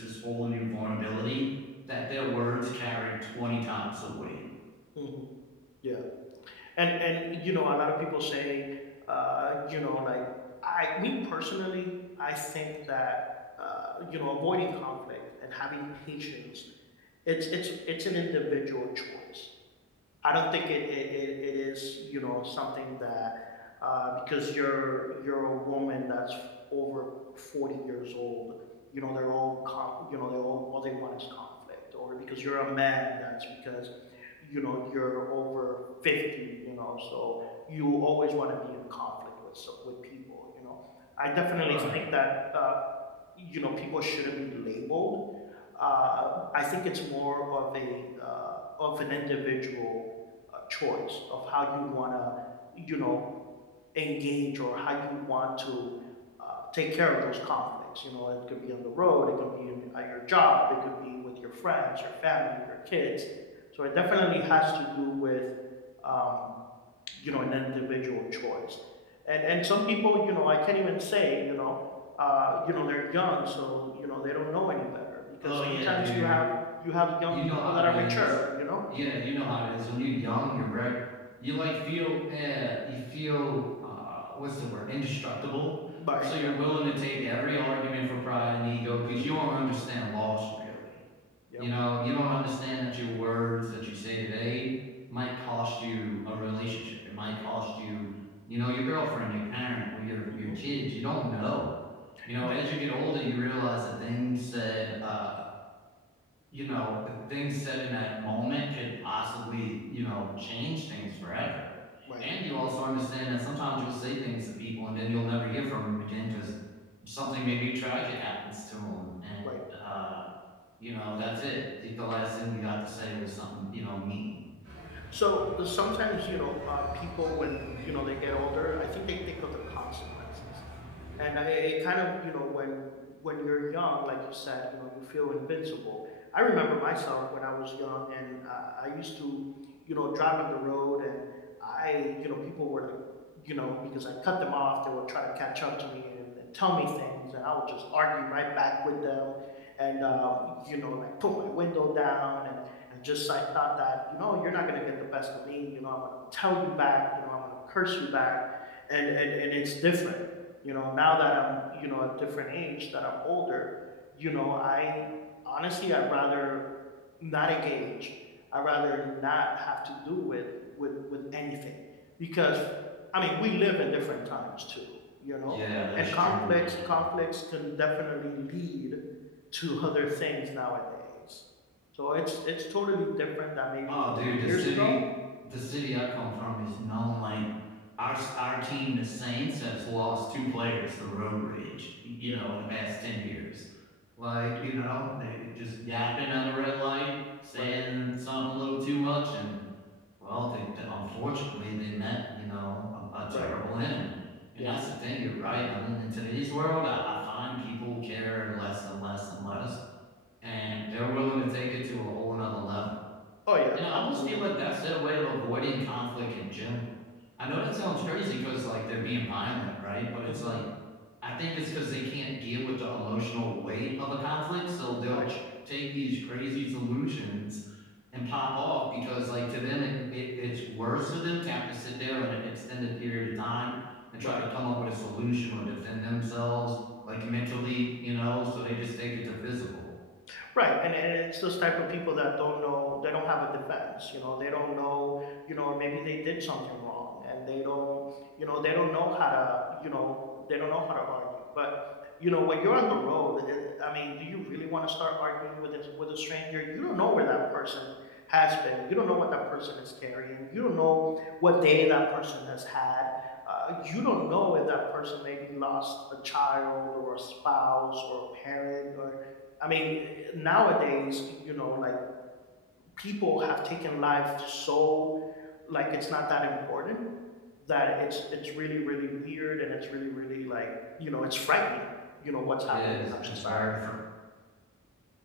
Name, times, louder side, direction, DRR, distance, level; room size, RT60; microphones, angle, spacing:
voice 1, 0.0-1.6 1.8-4.4 41.6-42.0 75.4-76.4 77.3-78.3 78.9-80.9 81.4-90.8 91.6-94.7 95.1-98.1 98.5-101.7 102.3-105.5 106.5-111.7 112.0-116.5 117.0-119.4 119.7-120.3 120.8-124.5 175.5-176.8 183.9-185.0 185.4-187.5 188.0-193.6 194.2-197.1 197.4-199.6 200.2-204.1 204.5-209.8 210.4-212.9 213.8-216.8 217.4-220.6 221.2-225.4 225.7-227.8 228.1-233.7 234.1-236.7 237.0-239.8 282.7-283.9, equal, 10° right, -10 dB, 0.9 m, -33 dB
voice 2, 5.0-5.3 5.8-6.0 6.5-8.8 9.1-10.2 10.6-11.9 12.2-13.2 13.6-16.6 17.3-19.5 20.2-26.4 26.7-27.1 27.3-28.5 28.9-33.4 33.6-33.9 34.2-35.8 36.0-37.3 37.7-40.7 41.2-42.3 42.5-42.7 43.4-45.2 45.5-50.0 50.7-52.3 52.7-53.2 53.9-55.9 56.4-63.3 63.8-65.4 66.0-66.5 67.1-68.8 69.2-71.7 72.2-76.5 76.8-77.4 77.6-78.8 86.0-86.5 91.5-91.7 100.3-100.6 102.2-102.5 112.1-112.3 119.4-119.6 124.9-130.2 131.2-136.0 136.3-139.4 139.9-141.2 141.6-143.0 143.4-149.3 149.6-152.6 152.9-158.4 158.6-160.2 160.6-163.7 164.1-165.1 165.4-166.6 167.2-168.1 168.5-170.4 170.7-171.8 172.2-172.7 173.1-175.6 176.0-179.0 179.5-181.0 181.3-181.4 182.0-185.0 192.2-192.4 197.6-197.8 203.3-203.5 204.6-204.7 213.5-214.4 220.2-220.5 225.1-225.2 234.2-234.4 240.3-248.0 248.4-250.2 250.5-251.3 251.6-251.7 252.2-265.9 266.2-269.2 269.6-271.9 273.0-275.1 275.7-277.0 277.6-280.7 281.0-281.9 282.2-283.7, left 3 dB, 70° left, 3 dB, 0.5 m, -30 dB
sound 1, 124.6-131.3, equal, 90° right, 1.1 m, -43 dB
3.6 x 2.9 x 3.2 m, 1.4 s
head